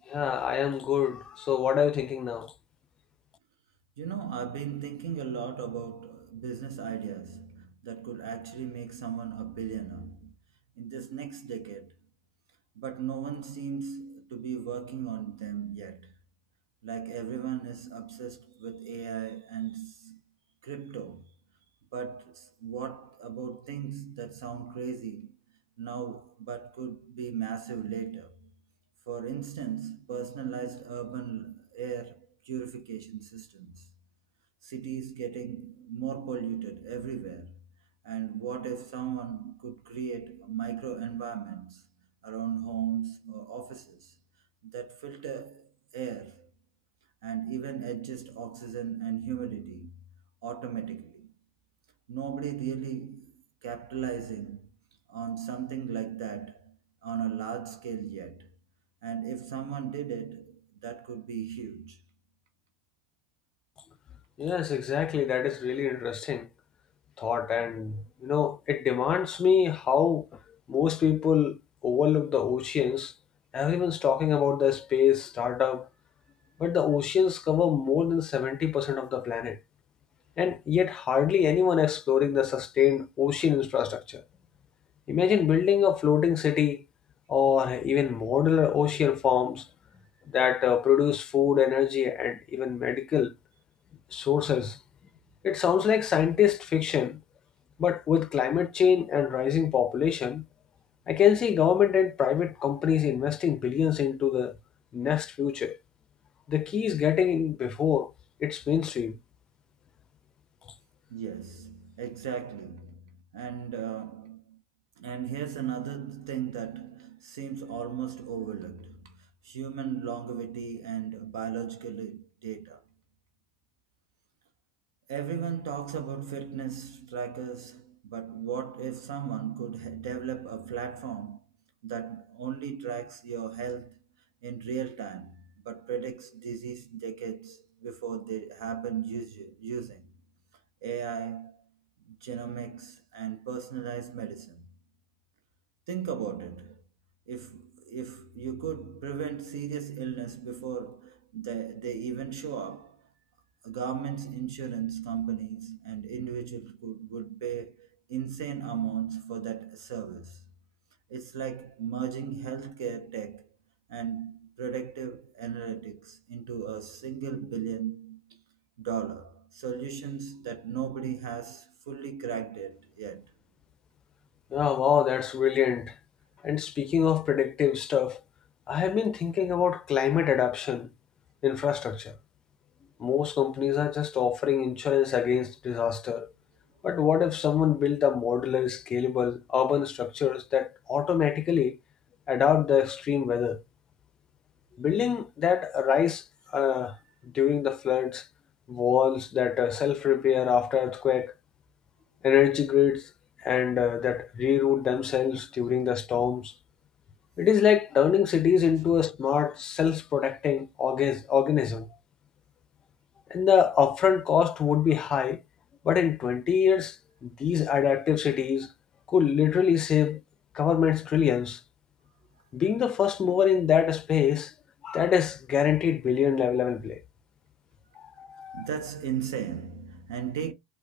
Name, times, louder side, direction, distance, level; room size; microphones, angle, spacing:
voice 1, 0.1-2.5 64.4-66.5 67.2-70.3 70.7-71.6 71.8-73.1 73.5-75.9 76.6-79.6 80.4-84.2 85.1-86.8 87.3-89.7 90.3-93.3 94.1-94.8 95.4-97.2 97.8-100.4 101.1-104.5 104.9-105.8 106.5-108.1 108.4-109.2 174.5-175.9 176.4-178.2 178.7-180.9 181.4-182.1 183.0-186.3 186.8-191.8 192.3-193.6 194.8-196.2 196.5-197.0 197.3-198.2 198.7-201.3 202.2-203.0 203.4-206.5 207.4-211.9 213.3-215.4 215.8-217.0 217.2-218.7 219.1-220.2 220.5-221.6 222.5-224.5 224.8-227.0 228.2-228.7, left 8 dB, 35° left, 0.4 m, -25 dB
voice 2, 4.0-10.3 10.8-11.9 12.8-16.1 16.8-20.2 20.6-21.2 21.9-25.3 25.8-28.5 29.1-33.8 34.6-37.5 38.0-41.8 42.2-44.1 44.6-45.7 45.9-46.5 47.2-49.9 50.4-51.3 52.1-53.3 53.6-54.7 55.1-56.7 57.0-58.5 59.0-62.0 111.1-114.6 115.0-122.8 125.1-131.4 131.8-134.0 134.4-140.1 140.8-141.6 142.1-144.7 145.9-146.8 147.3-153.0 153.6-160.4 161.1-163.5 163.9-168.4 168.8-173.2 228.5-230.5, right 9 dB, 80° right, 0.6 m, -36 dB
4.7 x 2.3 x 2.2 m
hypercardioid pair, 85°, 2 cm